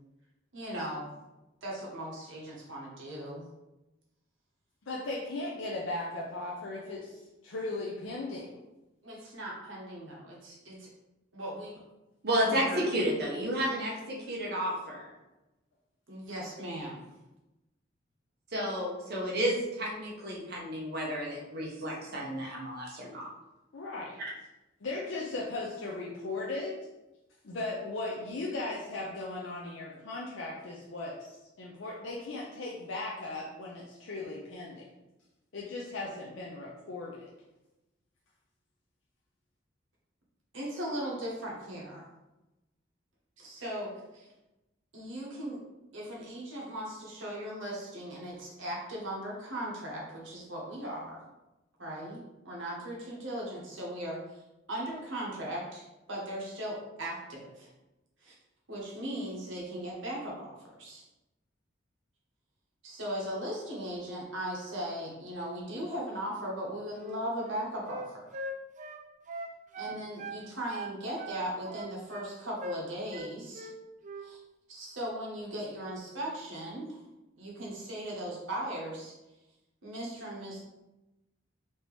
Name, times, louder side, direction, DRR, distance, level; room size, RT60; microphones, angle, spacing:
voice 1, 0.5-1.1 1.6-3.5 9.0-10.9 11.3-11.8 12.4-12.8 16.1-17.0 40.5-42.0 43.4-44.3 44.9-45.6 45.9-51.2 51.8-54.4 54.7-57.7 58.2-58.3 58.7-61.0 62.8-68.4 69.7-73.7 74.2-74.4 74.7-77.0 77.4-79.2 79.8-80.6, right 1 dB, 85° right, -4 dB, 1.3 m, -38 dB
voice 2, 4.8-8.5 23.7-24.2 24.8-26.8 27.4-34.8 35.5-37.3, left 2 dB, 90° left, -4 dB, 0.6 m, -37 dB
voice 3, 12.2-15.1 18.5-23.3, equal, 55° right, -3 dB, 1.2 m, -31 dB
Wind instrument woodwind instrument, 66.9-70.4 70.7-72.3 72.6-72.8 73.1-73.8 74.0-74.3, right 1 dB, 40° right, 0.4 m, -40 dB
4.4 x 2.8 x 3.4 m, 1.0 s
head